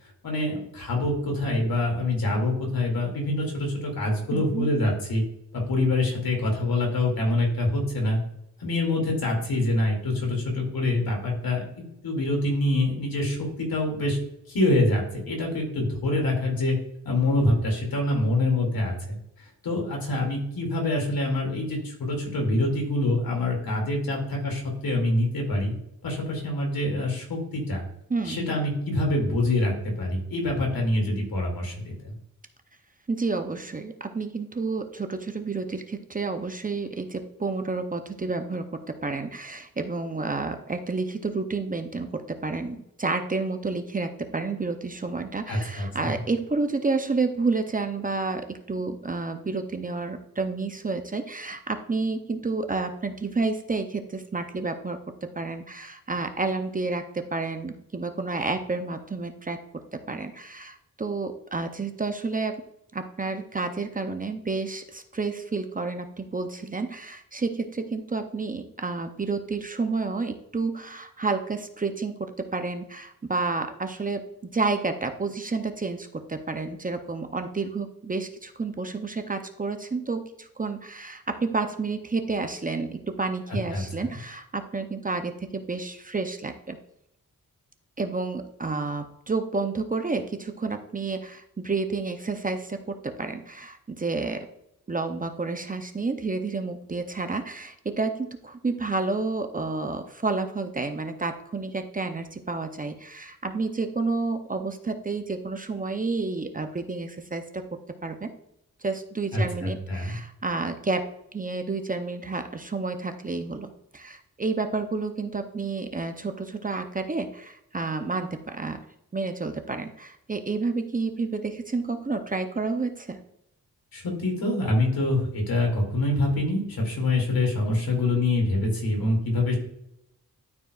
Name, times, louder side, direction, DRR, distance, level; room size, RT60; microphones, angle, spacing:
voice 1, 0.2-5.2 5.5-8.2 8.6-14.2 14.5-16.8 17.0-25.7 26.0-27.8 28.2-32.1 45.5-46.2 83.5-83.8 109.3-110.2 123.9-129.6, left 2 dB, 85° left, 0 dB, 2.4 m, -25 dB
voice 2, 4.3-4.7 28.1-28.6 33.1-59.6 59.9-62.6 62.9-74.2 74.5-86.8 88.0-94.5 94.9-107.7 108.0-108.3 108.8-118.8 119.1-123.2, right 3 dB, 25° right, 7 dB, 0.6 m, -30 dB
12.0 x 4.7 x 2.4 m, 0.80 s
wide cardioid pair, 145°, 35 cm